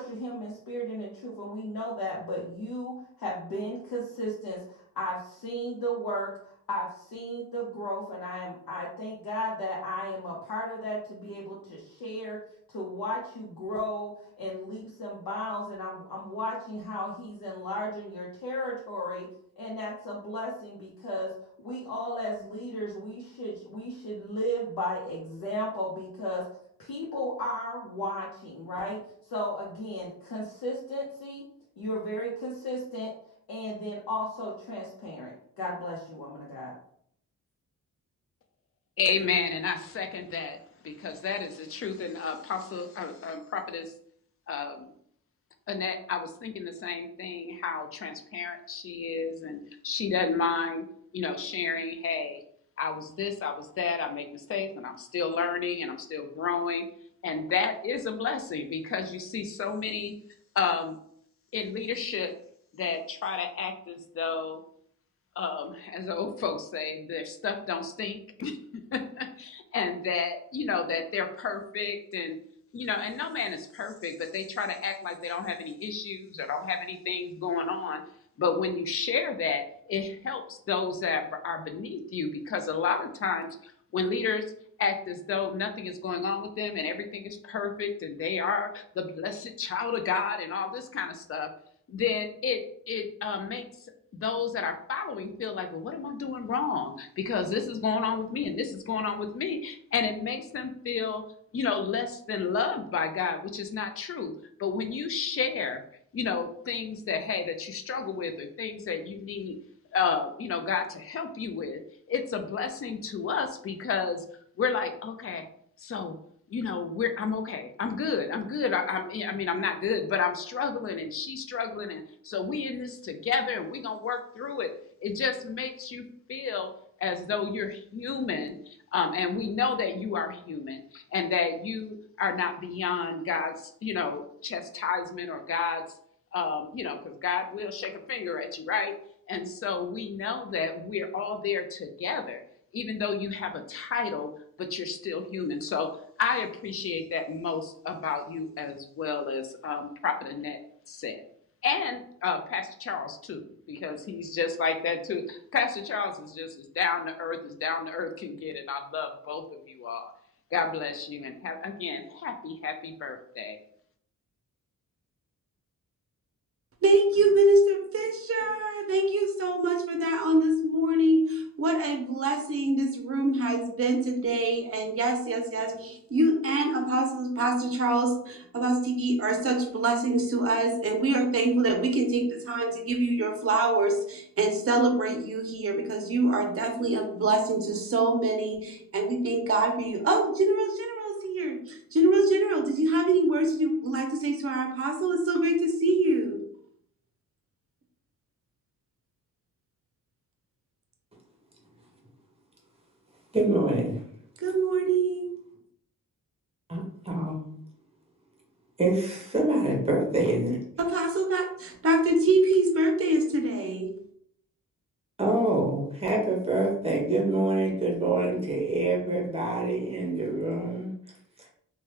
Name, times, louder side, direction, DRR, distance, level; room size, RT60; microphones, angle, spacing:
voice 1, 0.0-12.4 12.7-19.3 19.6-21.3 21.6-26.4 26.8-29.0 29.3-31.4 31.8-33.1 33.5-36.7, equal, 80° left, -3 dB, 0.7 m, -35 dB
voice 2, 39.0-40.6 40.8-43.9 44.5-44.9 45.7-50.8 51.1-52.4 52.8-56.9 57.2-60.1 60.6-61.0 61.5-62.3 62.7-64.6 65.4-72.4 72.7-78.0 78.4-84.5 84.8-91.5 91.9-92.6 92.9-93.7 94.1-101.2 101.5-104.3 104.6-105.8 106.1-109.6 109.9-111.8 112.1-114.2 114.6-115.5 115.8-116.2 116.5-124.7 125.0-126.0 126.3-126.7 127.0-135.8 136.3-138.9 139.3-142.4 142.7-144.3 144.6-145.9 146.2-150.6 150.9-151.2 151.6-160.1 160.5-163.6, left 6 dB, 40° left, 6 dB, 0.4 m, -31 dB
voice 3, 166.8-196.4 204.4-205.3 210.8-214.0, right 2 dB, 40° right, 4 dB, 0.6 m, -25 dB
voice 4, 203.3-204.0 206.7-207.4 208.8-210.6 215.2-220.9, right 2 dB, 15° right, -1 dB, 0.9 m, -26 dB
2.8 x 2.2 x 3.2 m, 0.64 s
wide cardioid pair, 100°, 35 cm